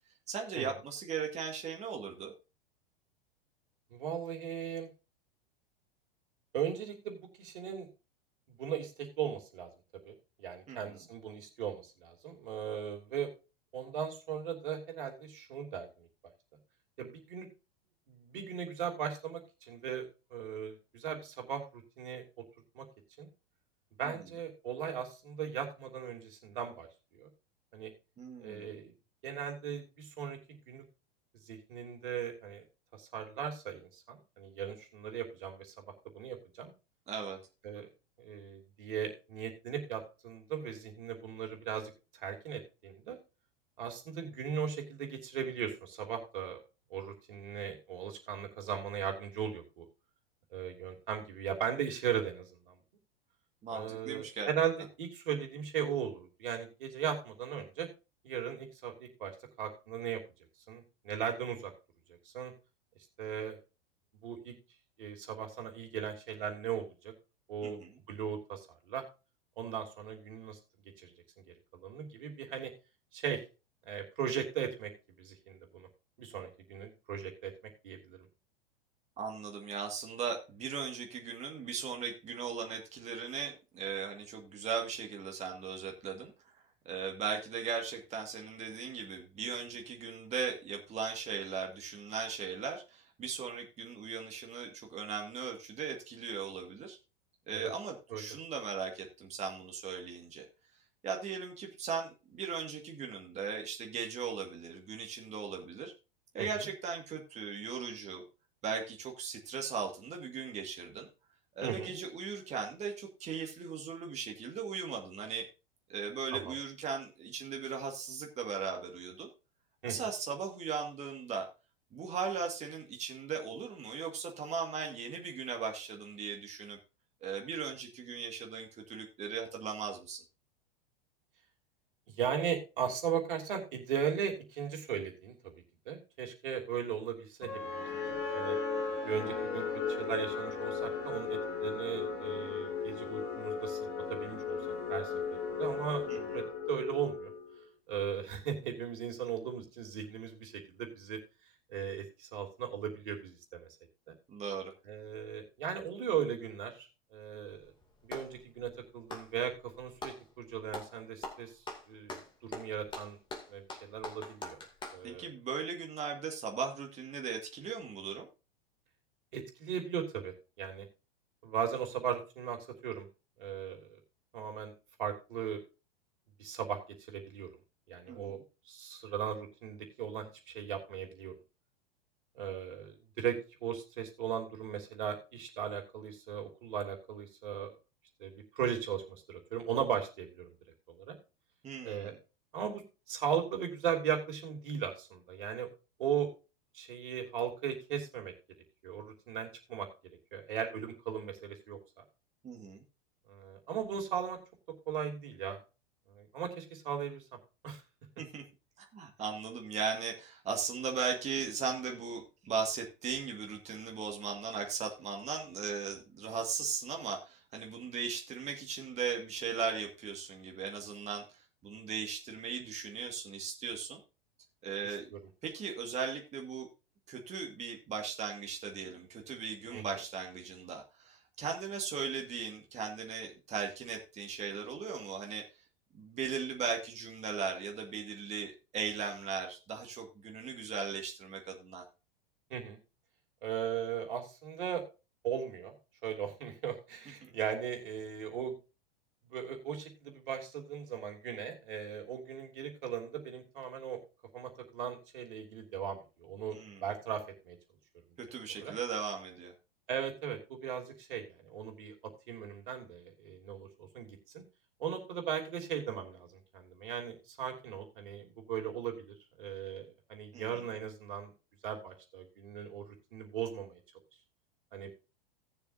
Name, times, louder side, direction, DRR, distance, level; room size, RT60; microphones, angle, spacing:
voice 1, 0.3-2.3 10.7-11.0 24.0-24.2 28.2-28.8 37.1-37.4 53.6-54.5 67.6-67.9 79.2-86.3 86.9-97.0 97.5-100.5 101.0-105.9 106.3-108.2 108.6-111.1 111.6-115.5 115.9-119.3 119.9-121.5 121.9-126.8 127.2-130.2 146.1-146.4 154.3-154.7 165.0-168.3 178.1-178.4 191.6-192.2 202.4-202.8 208.2-208.4 208.8-224.0 224.6-225.1 225.4-226.7 227.1-235.5 235.9-241.8 247.2-247.3 256.5-256.8 258.2-259.5 270.3-270.4, right 6 dB, 20° right, 2 dB, 1.9 m, -38 dB
voice 2, 3.9-4.9 6.5-7.9 8.5-9.7 10.0-10.1 10.4-13.3 13.7-16.1 17.0-17.5 18.1-22.2 22.7-22.8 23.2-23.3 24.0-26.9 27.2-27.3 27.7-27.9 28.4-28.9 29.2-30.8 31.5-32.6 33.0-35.7 36.1-36.7 37.6-37.9 38.2-43.2 43.8-46.6 46.9-49.9 50.5-52.8 53.7-57.9 58.2-59.3 59.6-60.2 60.7-61.7 62.1-62.5 63.2-63.6 64.2-64.5 65.0-67.1 67.5-67.8 68.1-69.0 69.6-70.6 71.0-71.1 71.7-72.7 73.1-73.4 73.9-74.9 75.2-75.9 76.2-77.5 77.8-78.3 97.5-97.7 98.1-98.2 106.4-106.7 111.6-111.9 116.3-116.5 119.8-120.1 132.1-138.6 139.0-143.8 144.1-144.6 144.9-145.1 145.6-147.3 147.9-151.2 151.7-153.7 154.1-154.2 154.8-157.7 158.1-163.2 163.5-164.6 164.9-165.3 169.3-170.9 171.4-173.1 173.4-173.8 174.3-174.7 175.0-175.6 176.4-177.5 177.9-178.4 178.7-181.3 182.4-187.7 188.2-190.5 190.9-191.2 191.8-192.1 192.5-192.8 193.1-195.7 196.0-196.3 196.7-198.3 198.8-199.9 200.3-201.8 203.3-204.4 204.9-205.6 206.1-207.8 224.8-225.2 229.7-229.9 242.5-242.8 243.4-244.8 245.2-245.7 246.0-248.5 249.3-254.0 254.3-257.6 258.6-258.7 259.9-261.9 262.3-264.4 264.8-271.3 271.6-273.8 274.7-274.9, right 8 dB, 55° right, 2 dB, 3.0 m, -38 dB
sound 1, 137.4-147.6, left 5 dB, 35° left, 2.8 m, -36 dB
Clapping, 157.4-158.4 159.0-160.2 160.7-161.0 161.2-165.0, left 2 dB, 15° left, 2.5 m, -43 dB
18.0 x 7.1 x 2.7 m, 0.30 s
figure-of-eight pair, 95°, 30 cm